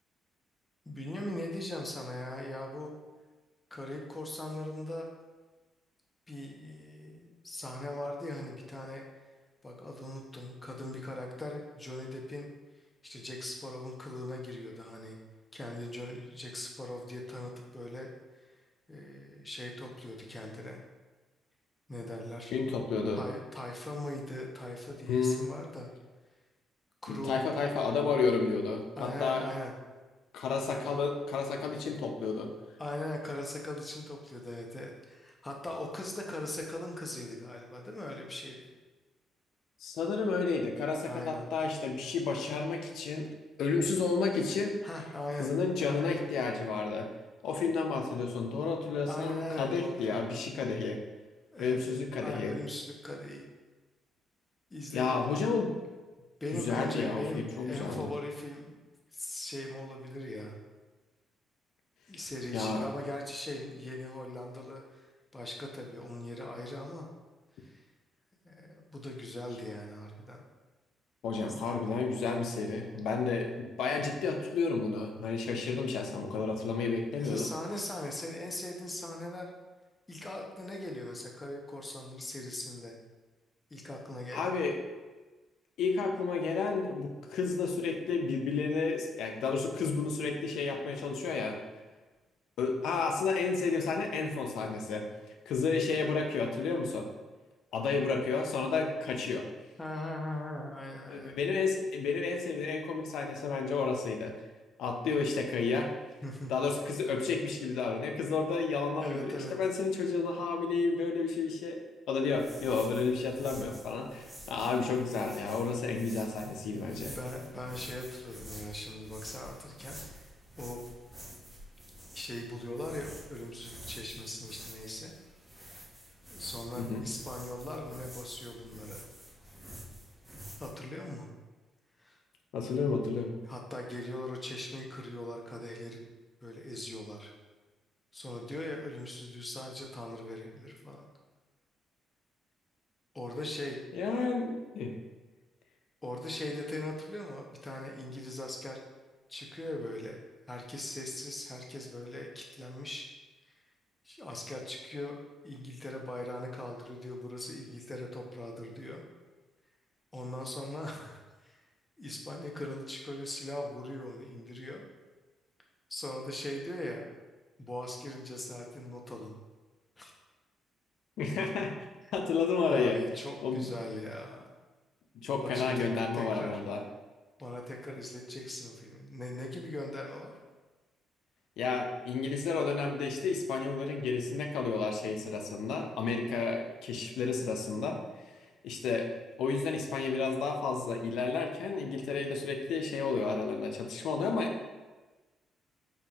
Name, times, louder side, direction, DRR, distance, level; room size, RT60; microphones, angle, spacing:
voice 1, 0.9-2.9 3.7-5.1 6.3-9.0 9.6-12.5 13.0-15.2 15.5-18.5 18.9-20.8 21.9-22.5 23.2-25.9 27.0-27.4 29.0-29.7 32.8-38.7 41.0-41.5 44.8-46.2 49.1-50.3 51.5-53.4 54.7-55.1 56.4-58.8 59.1-60.6 62.1-67.1 67.6-67.8 68.4-70.4 77.2-79.5 80.1-83.0 83.7-84.5 99.8-101.4 106.2-106.5 109.0-109.5 116.9-120.3 120.6-120.9 122.1-125.1 125.6-125.7 126.3-129.1 130.6-131.3 132.0-132.2 133.5-136.0 136.4-137.3 138.1-141.1 143.1-143.8 146.0-148.8 149.3-150.2 150.5-153.1 154.0-155.2 155.4-159.0 160.1-161.6 162.0-164.8 165.9-167.1 167.6-169.4 170.0-170.1 172.6-174.5 175.4-175.9 176.1-176.6 177.4-180.3, left 1 dB, 20° left, 0 dB, 0.7 m, -40 dB
voice 2, 22.5-23.2 25.1-25.5 27.1-29.5 30.3-32.5 39.8-43.3 43.6-44.8 45.4-47.1 47.4-51.0 51.6-52.5 54.9-55.8 56.5-58.1 62.5-62.9 71.2-77.5 84.3-84.8 85.8-91.6 92.6-95.1 95.5-97.1 97.7-99.5 101.1-104.3 104.8-105.9 106.5-111.8 112.1-117.2 126.8-127.0 132.5-133.3 143.9-144.9 171.2-171.7 172.1-173.0 173.4-173.7 175.1-176.8 181.6-188.0 188.6-189.1 189.4-194.7, left 4 dB, 80° left, 3 dB, 0.4 m, -31 dB
sound 1, 112.3-130.7, equal, 15° right, 0.8 m, -50 dB
5.4 x 2.5 x 2.3 m, 1.2 s
cardioid pair, 90°, 0 cm